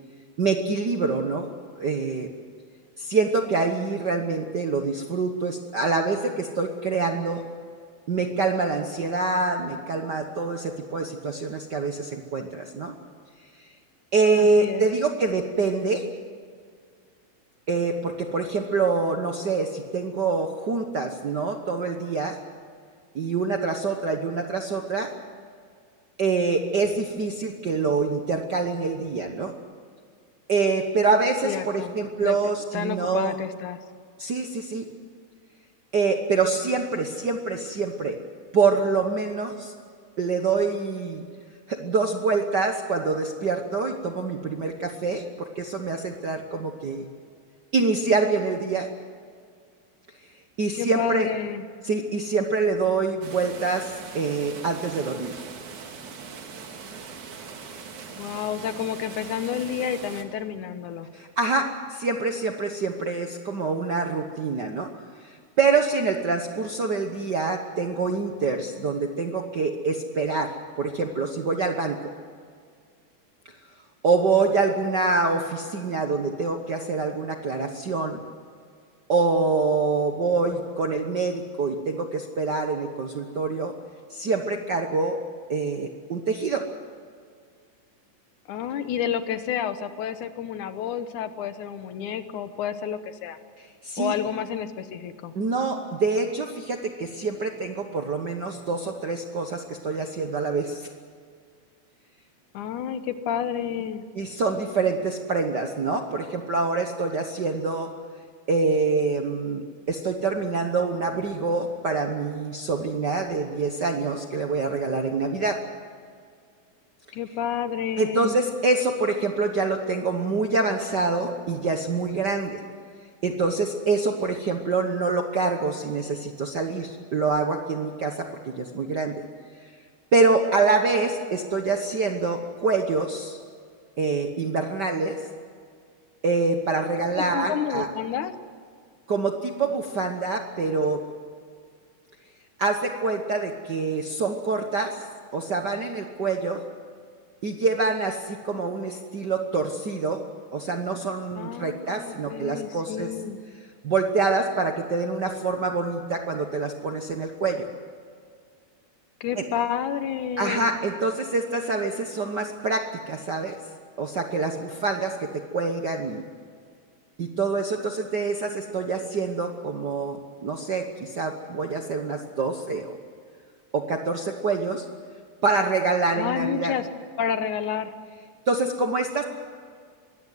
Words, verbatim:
me equilibro, ¿no? Eh, siento que ahí realmente lo disfruto, es a la vez de que estoy creando, me calma la ansiedad, me calma todo ese tipo de situaciones que a veces encuentras, ¿no? Eh, te digo que depende, eh, porque por ejemplo, no sé, si tengo juntas, ¿no? Todo el día, y una tras otra, y una tras otra, eh, es difícil que lo intercale en el día, ¿no? Eh, pero a veces, por ejemplo, si tan no... ocupada que estás. Sí, sí, sí. Eh, pero siempre, siempre, siempre, por lo menos le doy dos vueltas cuando despierto y tomo mi primer café, porque eso me hace entrar como que iniciar bien el día. Y Qué siempre, padre. sí, y siempre le doy vueltas eh, antes de dormir. Wow, o sea, como que empezando el día y también terminándolo. Ajá, siempre, siempre, siempre es como una rutina, ¿no? Pero si en el transcurso del día tengo inters donde tengo que esperar, por ejemplo, si voy al banco o voy a alguna oficina donde tengo que hacer alguna aclaración o voy con el médico y tengo que esperar en el consultorio, siempre cargo eh, un tejido. Ah, y de lo que sea, o sea, puede ser como una bolsa, puede ser un muñeco, puede ser lo que sea. Sí. O algo más en específico. No, de hecho, fíjate que siempre tengo por lo menos dos o tres cosas que estoy haciendo a la vez. Ay, qué padre. Y son diferentes prendas, ¿no? Por ejemplo, ahora estoy haciendo, eh, estoy terminando un abrigo para mi sobrina de diez años que le voy a regalar en Navidad. ¡Qué padre! Entonces, eso, por ejemplo, ya lo tengo muy avanzado y ya es muy grande. Entonces, eso, por ejemplo, no lo cargo si necesito salir. Lo hago aquí en mi casa porque ya es muy grande. Pero a la vez estoy haciendo cuellos eh, invernales eh, para regalar. ¿Como bufanda? Como tipo bufanda, pero haz de cuenta de que son cortas, o sea, van en el cuello y llevan así como un estilo torcido, o sea, no son ah, rectas, sino que las coses sí. volteadas para que te den una forma bonita cuando te las pones en el cuello. ¡Qué eh, padre! Ajá, entonces estas a veces son más prácticas, ¿sabes? O sea, que las bufandas que te cuelgan y, y todo eso. Entonces de esas estoy haciendo como, no sé, quizá voy a hacer unas doce o, o catorce cuellos para regalar en Navidad. Muchas para regalar. Entonces, como estas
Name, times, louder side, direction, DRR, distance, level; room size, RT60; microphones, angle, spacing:
voice 1, 0.4-1.5 1.7-2.3 3.0-7.4 8.1-12.9 13.6-13.7 14.1-16.0 17.7-22.4 23.1-25.1 26.2-29.5 30.5-33.3 34.2-34.9 35.9-38.2 38.5-39.7 40.2-41.2 41.7-47.1 47.7-48.9 50.6-51.3 51.8-55.4 61.1-64.9 65.2-72.1 74.0-78.2 79.1-83.7 84.1-85.2 85.5-86.7 93.6-94.1 95.3-100.9 104.1-107.9 108.5-115.6 118.0-122.6 123.2-129.2 129.6-129.7 130.1-133.4 134.0-135.2 136.2-137.9 139.1-141.0 142.6-145.1 145.3-146.6 147.4-150.2 150.5-153.1 153.8-157.7 159.4-159.5 160.4-163.6 164.0-166.2 167.2-173.0 173.7-174.8 175.4-176.7 178.5-179.2, right 4 dB, 60° right, 5 dB, 1.1 m, -25 dB
voice 2, 14.4-14.9 31.4-31.9 32.2-32.4 32.7-33.8 50.7-51.6 58.2-61.1 88.5-93.4 94.0-95.3 102.5-104.0 117.1-118.4 137.3-138.3 151.4-153.4 159.2-160.7 176.2-176.9 177.2-177.9, left 9 dB, 75° left, 10 dB, 2.5 m, -30 dB
sound 1, 53.2-60.2, right 5 dB, 75° right, 3.3 m, -41 dB
22.5 x 17.0 x 9.4 m, 2.1 s
omnidirectional pair, 3.5 m